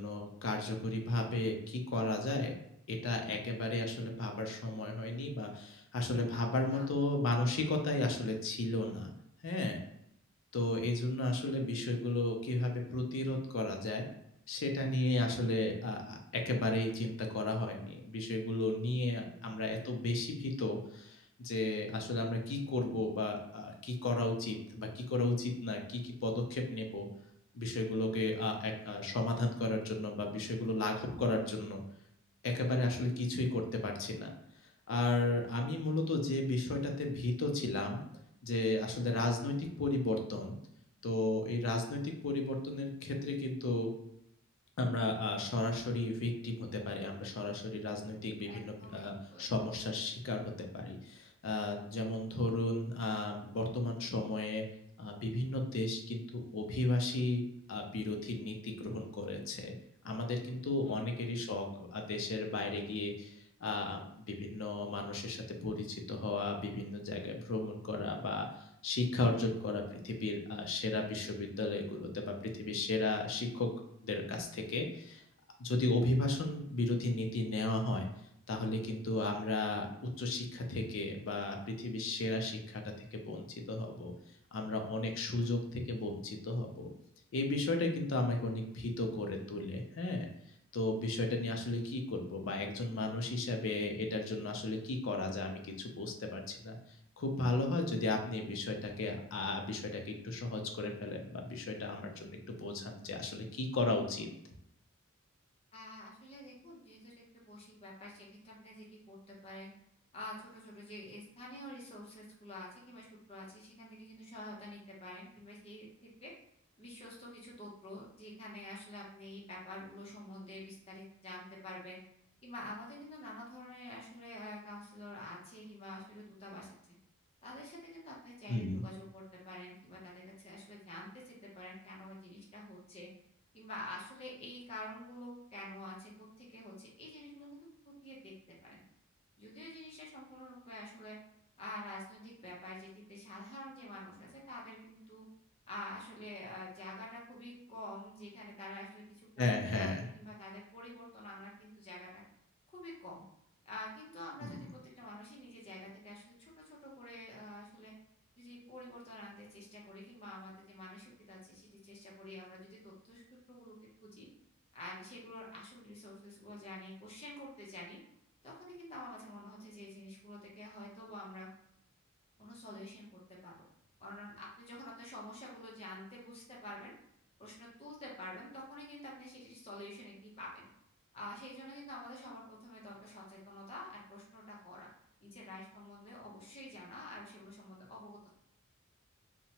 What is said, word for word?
No কার্যকরীভাবে কি করা যায়? এটা একেবারে আসলে ভাবার সময় হয়নি বা আসলে ভাবার আচ্ছা। মতো মানসিকতাই আসলে ছিল না। হ্যাঁ? তো এজন্য আসলে বিষয়গুলো কিভাবে প্রতিরোধ করা যায়, সেটা নিয়ে আসলে আ আ একেবারেই চিন্তা করা হয়নি। বিষয়গুলো নিয়ে আমরা এত বেশি ভীত যে আসলে আমরা কি করব বা আ কি করা উচিত বা কি করা উচিত না, কি, কি পদক্ষেপ নেব বিষয়গুলোকে আ এক আ সমাধান করার জন্য বা বিষয়গুলো লাঘব করার জন্য একেবারে আসলে কিছুই করতে পারছি না। আর আমি মূলত যে বিষয়টাতে ভীত ছিলাম যে আসলে রাজনৈতিক পরিবর্তন। তো এই রাজনৈতিক পরিবর্তনের ক্ষেত্রে কিন্তু আমরা আ সরাসরি ভিকটিম হতে পারি। আমরা সরাসরি রাজনৈতিক বিভিন্ন একদম, আ একদম। সমস্যার শিকার হতে পারি। আ যেমন ধরুন আ বর্তমান সময়ে আ বিভিন্ন দেশ কিন্তু অভিবাসী আ বিরোধী নীতি গ্রহণ করেছে। আমাদের কিন্তু অনেকেরই শখ আ দেশের বাইরে গিয়ে আ বিভিন্ন মানুষের সাথে পরিচিত হওয়া, বিভিন্ন জায়গায় ভ্রমণ করা বা শিক্ষা অর্জন করা পৃথিবীর আ সেরা বিশ্ববিদ্যালয়গুলোতে বা পৃথিবীর সেরা শিক্ষকদের কাছ থেকে। যদি অভিবাসন বিরোধী নীতি নেওয়া হয়, তাহলে কিন্তু আমরা উচ্চশিক্ষা থেকে বা পৃথিবীর সেরা শিক্ষাটা থেকে বঞ্চিত হব। আমরা অনেক সুযোগ থেকে বঞ্চিত হব। এই বিষয়টা কিন্তু আমাকে অনেক ভীত করে তোলে, হ্যাঁ? তো বিষয়টা নিয়ে আসলে কি করব? বা একজন মানুষ হিসাবে এটার জন্য আসলে কি করা যায়? আমি কিছু বুঝতে পারছি না। খুব ভালো হয় যদি আপনি বিষয়টাকে আ বিষয়টাকে একটু সহজ করে ফেলেন বা বিষয়টা আমার জন্য একটু বোঝান যে আসলে কি করা উচিত? আ আসলে দেখুন যেহেতু এটা একটা বৈশ্বিক ব্যাপার সেক্ষেত্রে আপনি যেটি করতে পারেন আ ছোট, ছোট যে এ স্থানীয় রিসোর্সেস গুলো আছে কিংবা সূত্র আছে সেখান থেকে কিন্তু সহায়তা নিতে পারেন কিংবা সেই ক্ষেত্রে বিশ্বস্ত কিছু তথ্য যেখানে আসলে আপনি এই ব্যাপারগুলো সম্বন্ধে বিস্তারিত জানতে পারবেন। কিংবা আমাদের কিন্তু নানা ধরনের আসলে আ কাউন্সিলর আছে কিংবা আসলে দূতাবাস আছে। তাদের সাথে কিন্তু আপনি চাইলে হুম, যোগাযোগ করতে পারেন কিংবা তাদের কাছে আসলে জানতে চেতে পারেন কেন জিনিসটা হচ্ছে। কিংবা আসলে এই কারণগুলো কেন আছে, কোত্থেকে হচ্ছে, এই জিনিসগুলো কিন্তু খতিয়ে দেখতে পারেন। যদিও জিনিসটা সম্পূর্ণরূপে আসলে আ রাজনৈতিক ব্যাপার যেটিতে সাধারণ যে মানুষ আছে তাদের কিন্তু আ আসলে আ জায়গাটা খুবই কম যেখানে তারা আসলে কিছু হ্যাঁ, করতে হ্যাঁ। পারবে কিংবা তাদের পরিবর্তন আনার কিন্তু জায়গাটা খুবই কম। আ কিন্তু আমরা হুম, যদি প্রত্যেকটা মানুষই নিজের জায়গা থেকে আসলে ছোট, ছোট করে আ আসলে যদি পরিবর্তন আনতে চেষ্টা করি কিংবা আমাদের যে মানসিকতা আছে সেটি চেষ্টা করি, আমরা যদি তথ্য সূত্রগুলোকে খুঁজি অ্যান্ড সেগুলোর আসল রিসোর্সেস গুলো জানি, কোয়েশ্চেন করতে জানি, তখনই কিন্তু আমার কাছে মনে হচ্ছে যে এই জিনিসগুলো থেকে হয়তোবা আমরা কোন সলিউশন করতে পারবো। কারণ আপনি যখন আপনার সমস্যাগুলো জানতে বুঝতে পারবেন, প্রশ্ন তুলতে পারবেন, তখনই কিন্তু আপনি সেটির সলিউশন একটি পাবেন। আ সেইজন্য কিন্তু আমাদের সবার প্রথম এ দরকার সচেতনতা আর প্রশ্নটা করা। নিজের রাইট সম্বন্ধে অবশ্যই জানা আর সেগুলো সম্বন্ধে অবগত থাকা।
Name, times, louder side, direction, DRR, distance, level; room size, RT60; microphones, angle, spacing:
voice 1, 0.0-2.5 2.9-9.1 9.4-9.8 10.5-14.1 14.5-27.1 27.5-31.8 32.4-34.3 34.9-38.0 38.4-40.6 41.0-43.9 44.8-54.6 55.0-57.4 57.7-59.7 60.0-73.7 74.0-75.2 75.6-78.1 78.5-79.9 80.2-82.8 83.1-84.1 84.5-86.9 87.3-90.3 90.7-96.8 97.2-104.3 128.5-128.8 149.4-150.1 154.4-154.7, left 2 dB, 75° left, 3 dB, 0.5 m, -34 dB
voice 2, 19.0-19.5 48.4-49.0 49.3-49.5 60.8-61.2 105.7-109.7 110.1-115.9 116.2-116.3 116.8-122.0 122.4-126.7 127.4-133.1 133.5-136.1 136.4-138.8 139.4-141.2 141.6-145.3 145.7-149.5 149.8-152.2 152.7-153.2 153.7-157.9 158.4-163.8 164.0-164.3 164.7-168.0 168.4-171.5 172.4-173.5 174.0-176.9 177.4-180.7 181.1-184.9 185.2-188.2, left 1 dB, 30° left, -3 dB, 0.6 m, -48 dB
2.8 x 2.1 x 2.8 m, 0.75 s
head